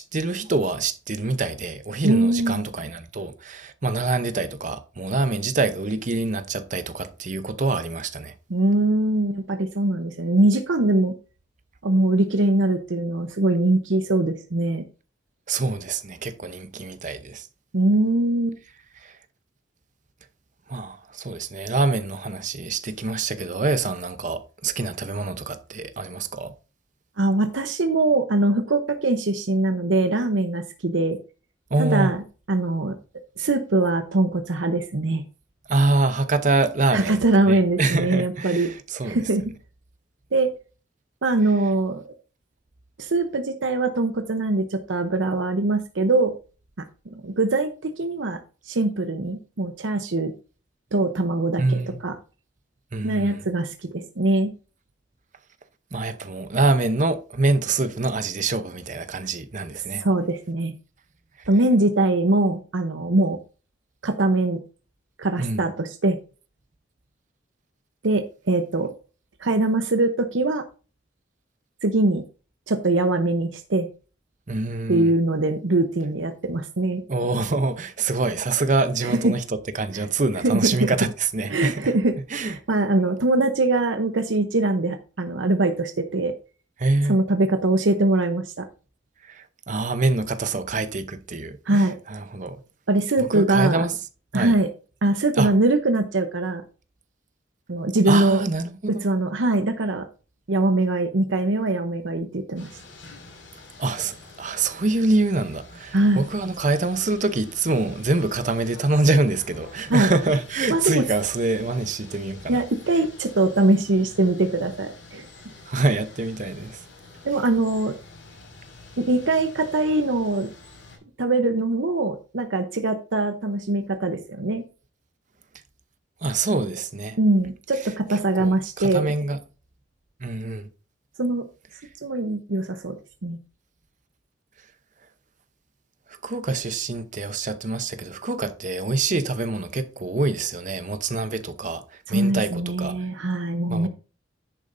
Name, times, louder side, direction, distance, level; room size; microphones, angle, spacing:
voice 1, 0.0-8.3 15.5-17.5 19.0-19.1 20.7-26.5 31.7-32.1 35.7-39.2 51.6-52.0 52.9-53.4 55.9-60.0 65.4-65.6 74.5-75.1 77.1-82.6 86.8-87.2 89.2-92.6 93.2-94.0 94.3-94.6 95.3-95.5 98.1-99.1 103.8-112.6 115.7-116.8 126.2-127.2 128.4-129.4 130.2-130.7 136.2-141.8 142.1-142.9 143.7-143.9, right 3 dB, 40° right, 0.7 m, -25 dB
voice 2, 2.0-2.6 8.5-11.1 11.8-14.8 17.7-18.6 27.2-31.2 31.8-32.2 32.5-33.0 33.4-35.2 36.9-38.7 39.0-39.5 40.3-40.5 41.2-42.0 43.0-46.3 47.2-48.4 48.7-50.3 50.9-51.8 52.0-52.1 53.0-54.5 60.0-60.7 61.5-63.4 64.0-64.6 65.2-66.2 68.0-68.9 69.4-70.6 71.8-72.2 72.7-73.9 74.9-77.0 79.0-79.3 79.9-80.0 80.4-80.9 81.5-86.3 87.1-88.7 91.7-92.0 92.9-93.8 94.3-94.7 95.0-96.6 97.7-98.4 99.0-100.1 100.5-102.7 105.9-106.2 109.9-110.1 110.7-111.0 112.5-115.2 117.2-118.0 119.0-120.5 121.2-124.6 127.2-129.0 131.2-131.4 132.0-133.0 133.2-133.4 142.1-143.9, right 2 dB, 85° right, 0.8 m, -22 dB
sound 1, 102.6-121.0, left 3 dB, 90° left, 5.4 m, -47 dB
10.5 x 8.5 x 2.6 m
head